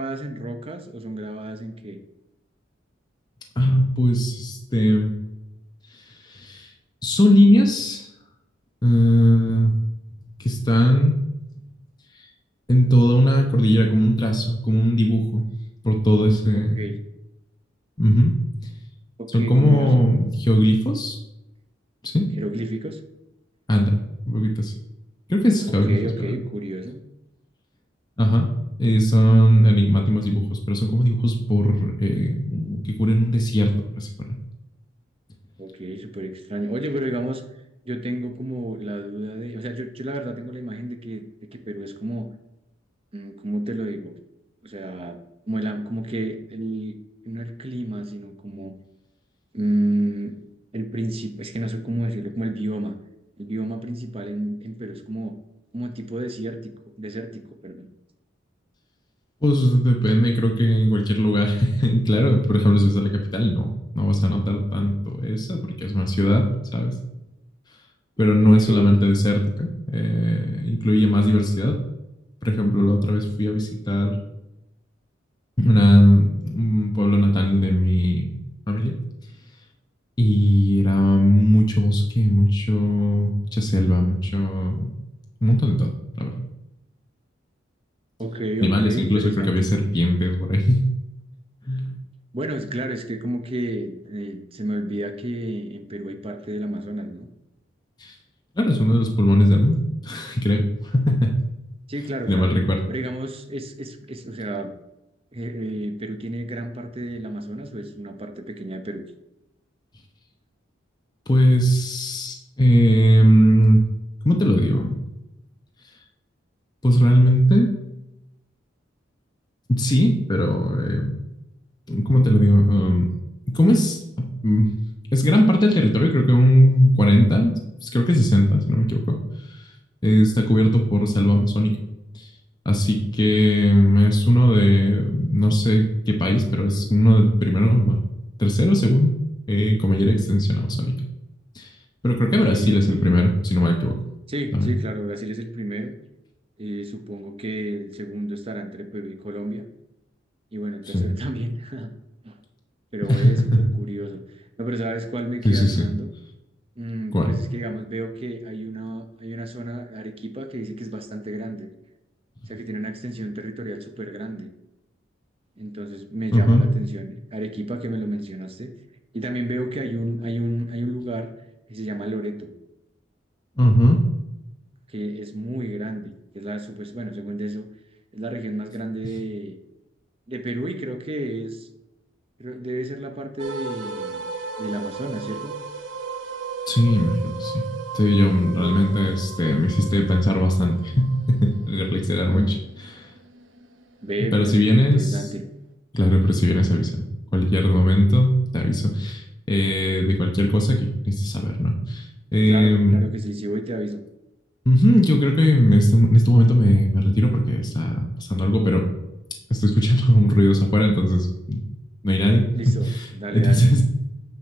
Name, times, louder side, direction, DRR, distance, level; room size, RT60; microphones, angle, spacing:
voice 1, 0.0-2.0 16.8-17.0 19.2-20.1 22.4-23.0 25.7-27.0 35.6-37.4 37.9-41.2 41.5-42.3 43.1-44.1 44.6-45.2 45.5-47.0 47.2-48.7 49.5-50.4 50.7-52.9 53.4-55.3 55.7-57.9 68.4-68.9 88.2-89.7 92.3-97.3 101.9-102.5 102.9-104.7 105.3-109.0 142.3-143.1 144.3-145.9 146.6-149.7 150.5-151.9 152.2-152.4 152.9-156.1 156.8-161.7 162.5-164.5 165.6-168.7 169.1-171.3 171.7-172.5 174.9-177.7 178.1-179.6 180.3-181.7 182.4-184.2 184.6-185.6 188.6-189.2 192.3-192.5 194.0-195.4 202.5-204.0 212.5-213.6, right 1 dB, 30° right, 7 dB, 0.8 m, -30 dB
voice 2, 3.6-5.1 6.3-6.7 7.0-8.1 8.8-9.7 10.4-11.1 12.7-15.5 15.8-16.8 18.0-18.3 19.3-21.2 22.0-22.3 23.7-24.7 25.3-26.3 28.2-28.5 28.8-34.4 59.4-67.0 68.2-71.8 72.4-74.2 75.6-78.4 78.7-79.0 80.2-84.9 85.4-85.9 86.2-86.3 88.6-90.9 91.7-91.9 98.0-98.1 98.6-101.4 102.3-102.8 111.3-113.8 114.2-115.0 116.8-117.7 119.7-121.2 121.9-123.1 123.5-124.7 125.1-127.5 127.8-129.2 130.0-131.8 132.1-132.3 132.7-138.0 138.4-139.1 139.5-141.0 141.5-141.7 142.0-144.0 144.5-144.7 150.9-151.0 153.1-153.6 155.4-155.9 157.1-157.3 166.3-166.7 173.6-174.0 186.7-187.7 187.9-192.6 193.0-193.1 194.2-195.2 195.9-197.0 197.3-203.0 204.7-208.9 209.5-211.6 212.0-213.8, equal, 20° left, 2 dB, 0.8 m, -19 dB
sound 1, 183.4-194.6, right 4 dB, 75° right, 0.9 m, -35 dB
9.4 x 5.7 x 4.5 m, 0.91 s
head